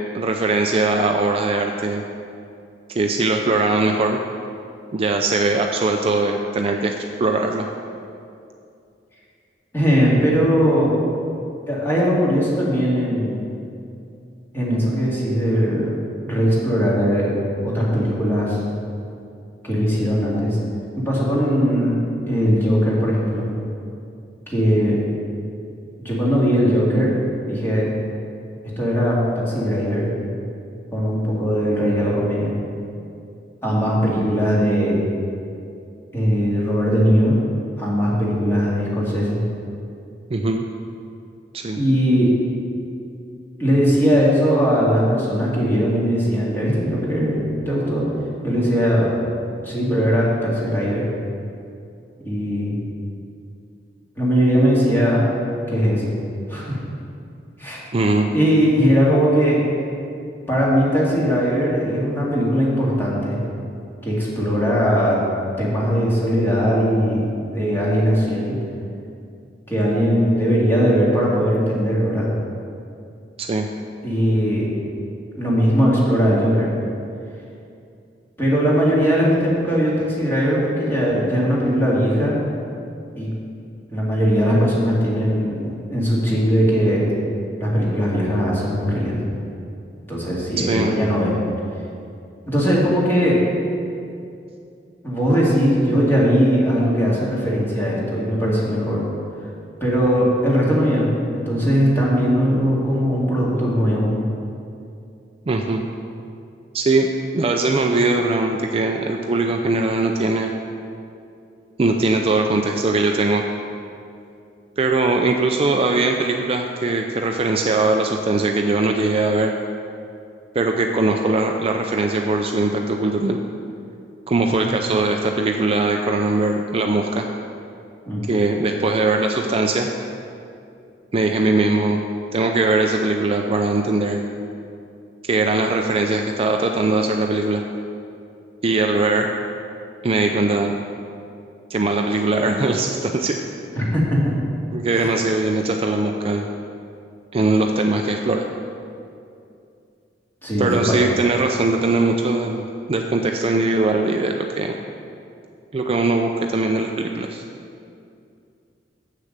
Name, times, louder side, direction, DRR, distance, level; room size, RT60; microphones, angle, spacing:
voice 1, 0.1-2.0 2.9-4.2 4.9-7.7 40.3-40.6 41.5-41.8 57.9-58.3 73.4-73.7 90.6-90.9 105.5-105.8 106.7-107.1 107.3-110.5 111.8-113.4 114.8-119.5 120.5-123.4 124.3-127.2 128.3-129.9 131.1-132.0 132.3-134.2 135.2-137.6 138.6-139.3 140.0-140.7 141.7-143.4 144.7-146.5 147.3-148.5 150.6-154.7 155.7-157.4, right 2 dB, 35° right, 3 dB, 0.4 m, -20 dB
voice 2, 9.7-11.0 11.7-13.4 14.5-15.9 16.2-17.4 17.6-18.6 19.6-20.6 21.0-22.0 22.3-23.5 24.5-25.0 26.0-27.1 27.5-27.9 28.8-30.2 30.9-32.5 33.6-35.0 36.1-37.4 37.8-39.4 41.8-42.3 43.6-48.1 48.4-49.1 49.6-51.1 52.3-52.8 54.2-55.2 55.7-56.1 56.5-56.8 57.6-57.8 58.3-59.6 60.5-63.4 64.0-65.2 65.6-67.3 67.5-68.6 69.7-72.3 74.0-74.7 75.4-76.7 78.4-82.4 83.2-83.3 83.9-87.0 87.6-89.2 90.1-91.4 92.5-93.4 95.0-99.0 99.8-104.2 124.6-124.7 128.1-128.3 143.8-144.2 145.0-145.1 150.4-151.0, equal, 15° left, -6 dB, 2.1 m, -19 dB
7.6 x 6.6 x 6.6 m, 2.5 s
head